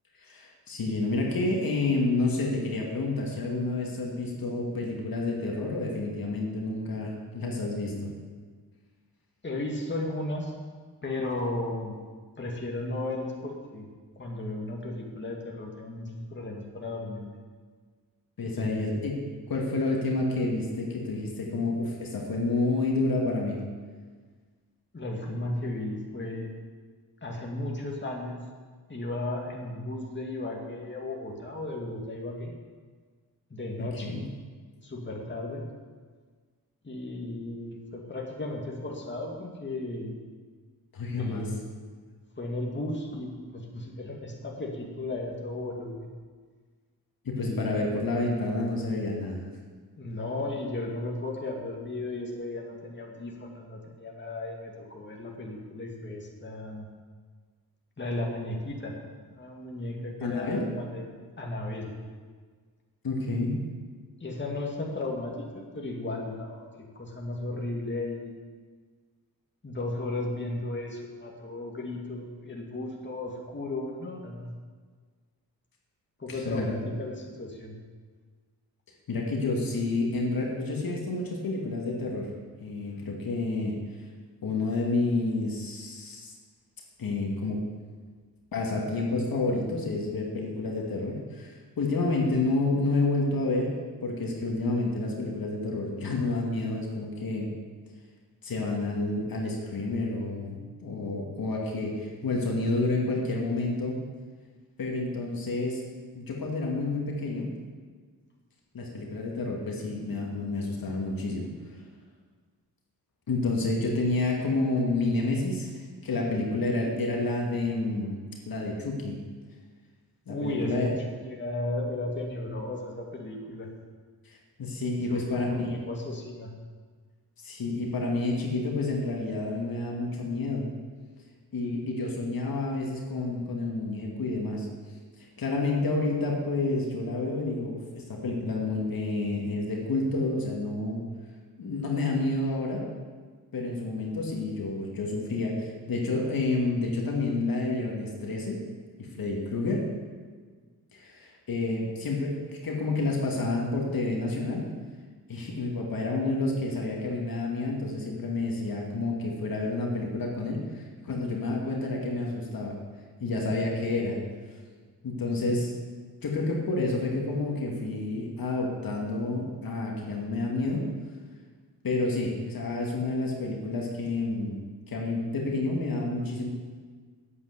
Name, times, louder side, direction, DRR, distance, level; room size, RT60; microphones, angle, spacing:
voice 1, 0.2-8.1 18.4-19.2 19.5-23.6 33.8-34.2 40.9-41.4 47.2-49.4 60.2-60.6 63.0-63.6 76.5-76.8 79.1-82.3 82.6-83.7 84.4-86.3 87.0-87.6 88.5-93.7 94.0-97.5 98.4-104.0 104.8-105.8 106.1-107.5 108.7-111.5 113.3-118.2 118.5-119.2 120.3-120.9 124.2-125.7 127.4-130.7 131.5-134.7 135.2-141.1 141.6-142.8 143.5-148.6 149.0-149.9 150.9-154.7 155.3-162.8 163.2-164.2 165.0-165.7 166.2-170.8 171.8-174.6 174.9-176.5, left 2 dB, 65° left, -1 dB, 2.3 m, -29 dB
voice 2, 9.4-10.5 11.0-12.0 12.4-13.9 14.2-17.4 18.5-19.2 24.9-26.5 27.2-28.4 28.9-32.5 33.5-34.2 34.8-35.6 36.8-40.1 41.2-41.6 42.4-46.1 47.3-48.0 50.0-56.9 58.0-59.0 59.3-61.1 61.4-61.9 64.2-68.3 69.6-74.5 76.2-77.7 120.3-123.7 125.1-126.5, left 2 dB, 30° left, -1 dB, 2.4 m, -35 dB
9.5 x 8.5 x 7.8 m, 1.5 s
cardioid pair, 75°, 38 cm